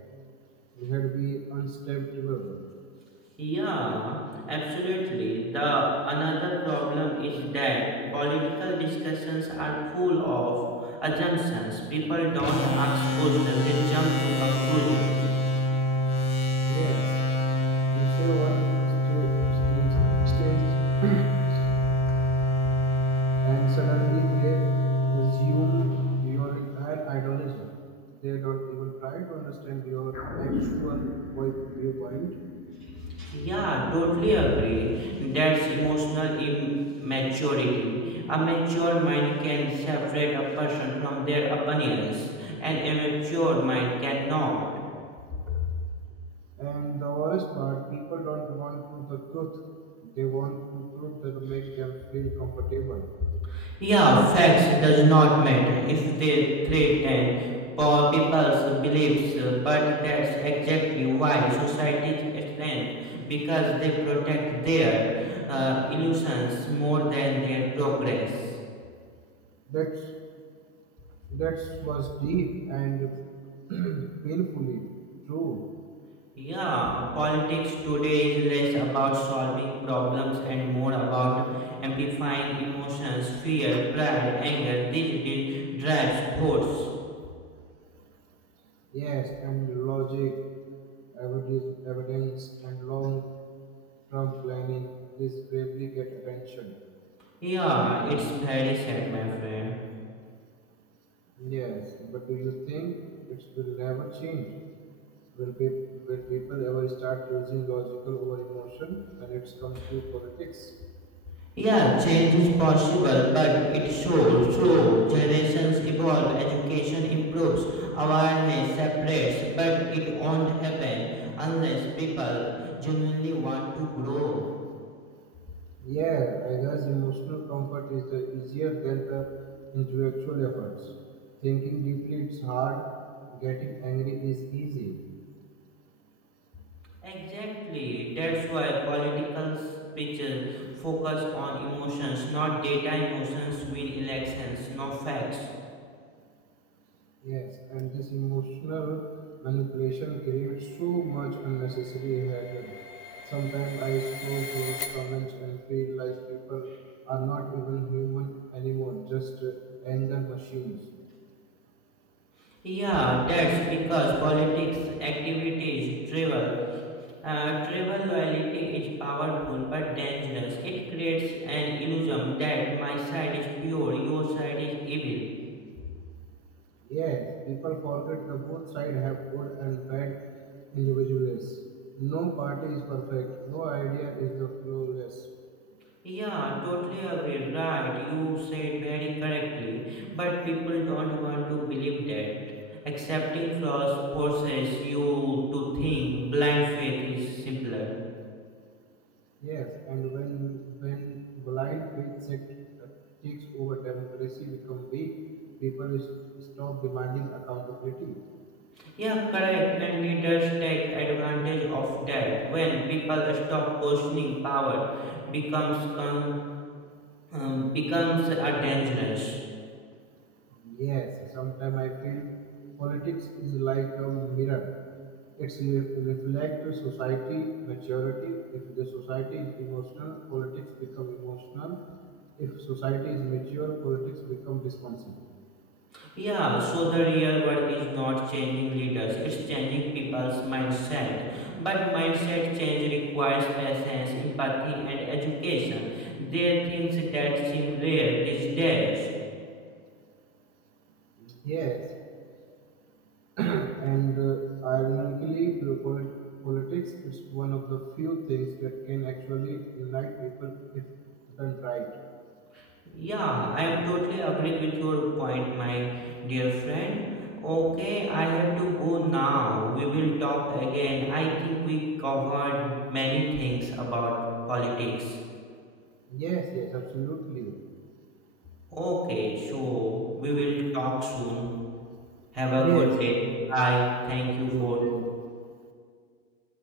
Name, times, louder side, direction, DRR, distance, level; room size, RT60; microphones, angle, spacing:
voice 1, 0.8-2.6 16.7-17.2 17.9-18.7 19.1-19.3 19.7-20.0 20.2-20.6 21.0-21.7 23.4-24.6 25.1-25.9 26.2-27.7 28.2-32.3 46.6-49.5 50.0-53.1 69.7-70.1 71.3-73.1 73.7-74.8 75.3-75.6 83.7-83.8 88.9-90.4 91.1-93.2 94.1-94.9 95.2-96.7 101.4-103.0 103.3-104.5 105.4-105.8 106.1-110.7 125.8-129.3 129.7-130.7 131.4-132.9 133.4-134.9 147.2-149.0 149.4-152.7 153.3-156.7 157.1-159.5 159.8-160.8 176.9-180.2 180.7-181.6 182.0-185.2 199.4-202.4 203.2-205.1 205.6-206.1 206.6-208.2 220.6-222.3 222.8-224.7 225.4-230.6 231.0-231.8 232.4-235.2 251.4-251.8 253.4-256.1 256.4-260.8 261.4-261.9 276.1-277.5 280.2-280.5 282.6-283.0 284.3-285.0, right 8 dB, 65° right, 3 dB, 0.9 m, -31 dB
voice 2, 3.4-7.9 8.1-10.5 10.8-15.1 33.2-36.7 37.0-44.7 53.5-68.5 76.4-86.9 97.4-99.7 111.6-124.4 137.0-139.6 140.0-145.5 162.6-166.8 167.2-175.2 186.0-192.3 192.9-197.9 209.0-216.3 217.3-219.4 235.9-249.1 262.9-274.1 274.5-275.2 278.7-281.5 282.3-283.1 283.5-284.8, right 1 dB, ahead, -7 dB, 2.5 m, -26 dB
sound 1, 12.4-27.0, left 1 dB, 15° left, 0.5 m, -25 dB
sound 2, 30.1-34.7 35.1-35.2, left 2 dB, 90° left, 2.2 m, -36 dB
sound 3, 150.1-154.9, left 6 dB, 45° left, 1.1 m, -41 dB
13.0 x 8.0 x 4.1 m, 2.1 s
supercardioid pair, 155°, 39 cm